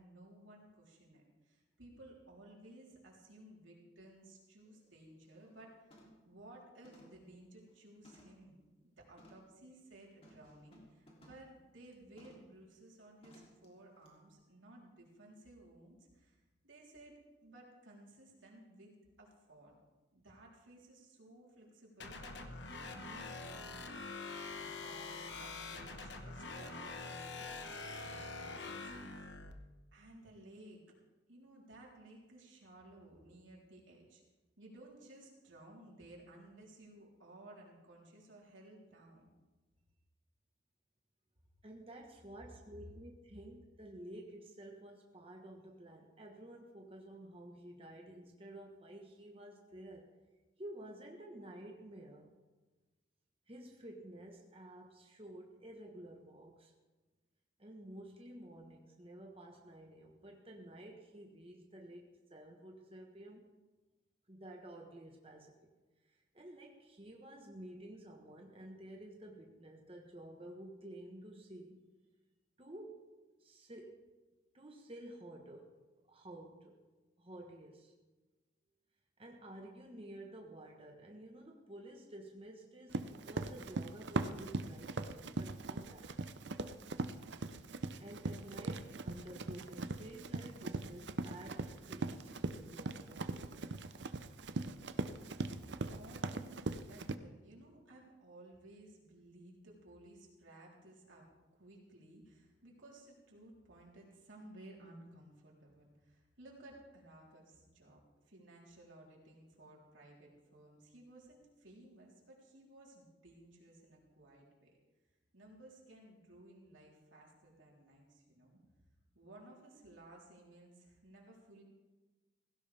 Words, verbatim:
no one question it. People always assume victims choose danger, but what if the danger choose him? The autopsy said drowning, but they were bruises on his forearms, not defensive wounds. They said, but consistent with a fall. That face is so flexible. And the lake, you know, that lake is shallow near the edge. You don't just drown there unless you are unconscious or held down. And that's what's make me think the lake itself was part of the plan. Everyone focused on how he died instead of why he was there. He wasn't a nightmare. His fitness apps showed irregular walks and mostly mornings, never past nine a m. But the night he reached the lake seven forty-seven p m, that oddly specific. And like he was meeting someone, and there is the witness, the jogger who claimed to see to si- to Sil Hot Hot and argue near the water. And you know the police dismissed his was a jogger who was and at night under freezing and witness had Correct. You know, I've always believed the police wrapped this up quickly because the truth pointed somewhere uncomfortable. Look at Raghav's job, financial auditing for private firms. He wasn't famous, but he was dangerous in a quiet way. Numbers can ruin life faster than knives, you know. One of his last emails never fully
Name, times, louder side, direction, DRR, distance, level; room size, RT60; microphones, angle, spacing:
voice 1, 0.0-6.0 6.2-16.4 16.6-19.7 20.1-24.0 24.5-29.2 29.9-30.8 31.3-34.2 34.6-39.3 95.5-108.0 108.3-114.7 115.3-118.6 119.1-121.6, right 1 dB, 90° right, -3 dB, 3.7 m, -57 dB
sound 1, 4.1-4.2 4.6-4.9 5.3-5.6 5.9-6.3 6.8-8.5 9.2-9.5 10.2-11.5 12.2-12.5 13.2-13.7 14.0-14.1, equal, 30° left, 2.9 m, -62 dB
sound 2, 22.0-29.5, left 3 dB, 65° left, 1.1 m, -45 dB
voice 2, 41.6-50.1 50.6-52.3 53.5-56.7 57.6-63.5 64.3-65.7 66.0-71.8 72.6-73.0 73.4-74.0 74.5-75.7 76.1-76.8 77.2-77.9 79.2-86.2 88.0-93.7, right 1 dB, 30° right, 1 dB, 1.3 m, -52 dB
Run, 82.9-97.2, right 3 dB, 65° right, 0.6 m, -40 dB
16.5 x 16.5 x 3.5 m, 1.2 s
head